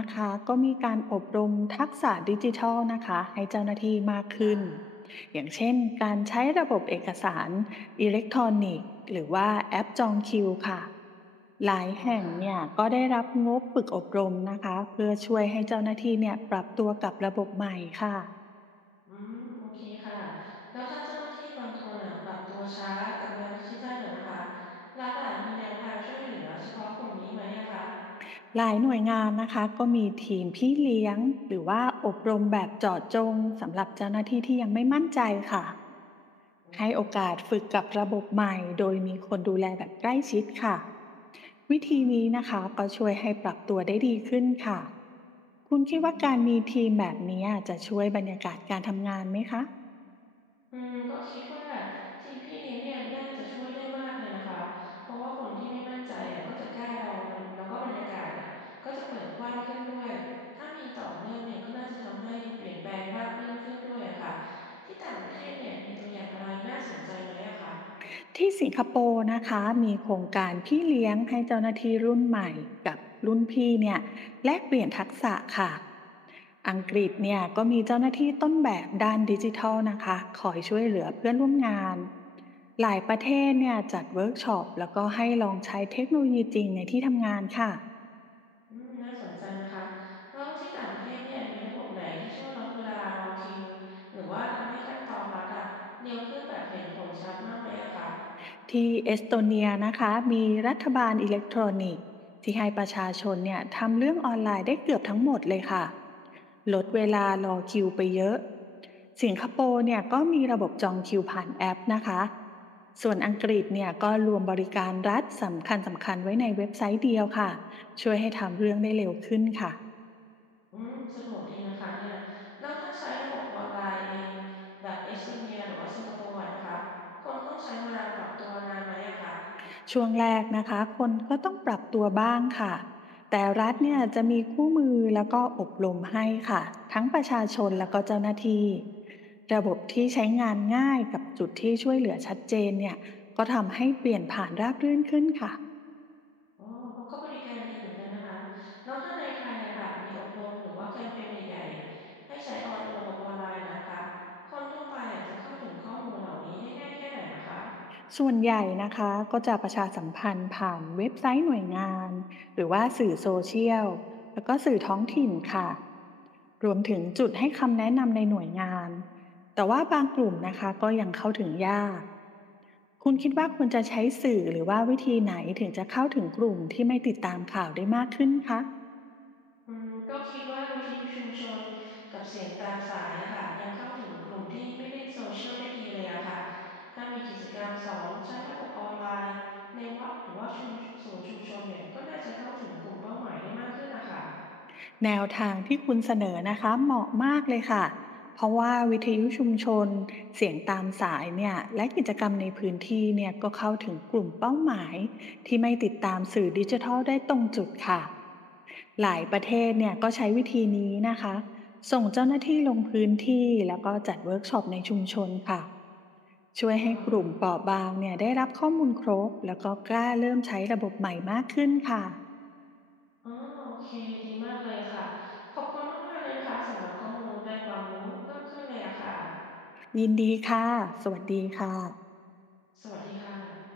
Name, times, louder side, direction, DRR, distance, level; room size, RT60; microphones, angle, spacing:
voice 1, 0.0-4.8 5.1-10.9 11.6-18.3 28.3-35.7 36.7-40.8 41.3-44.9 45.7-49.7 68.0-73.0 73.2-75.8 76.3-82.1 82.8-87.8 98.7-102.0 102.4-105.9 106.7-108.4 109.2-112.3 113.0-119.8 129.9-132.8 133.3-138.8 139.5-141.1 141.4-145.6 158.1-164.0 164.5-165.8 166.6-169.0 169.6-172.0 173.0-178.6 194.7-197.9 198.4-208.1 208.7-211.4 211.8-215.7 216.6-222.2 229.9-232.0, left 4 dB, 15° left, 14 dB, 0.4 m, -27 dB
voice 2, 12.0-12.4 19.1-27.9 36.6-37.1 41.8-42.3 45.9-46.3 50.7-60.2 60.5-67.8 76.8-77.3 88.7-98.2 106.8-107.2 113.2-113.6 120.7-126.8 127.2-129.5 133.7-134.0 137.7-137.9 146.6-157.7 165.1-165.5 170.4-170.5 173.1-173.4 179.7-194.3 206.5-206.7 209.0-209.3 216.8-217.2 223.2-229.3 232.7-233.5, left 2 dB, 30° left, -9 dB, 3.4 m, -37 dB
18.0 x 13.0 x 3.5 m, 2.5 s
supercardioid pair, 145°, 0 cm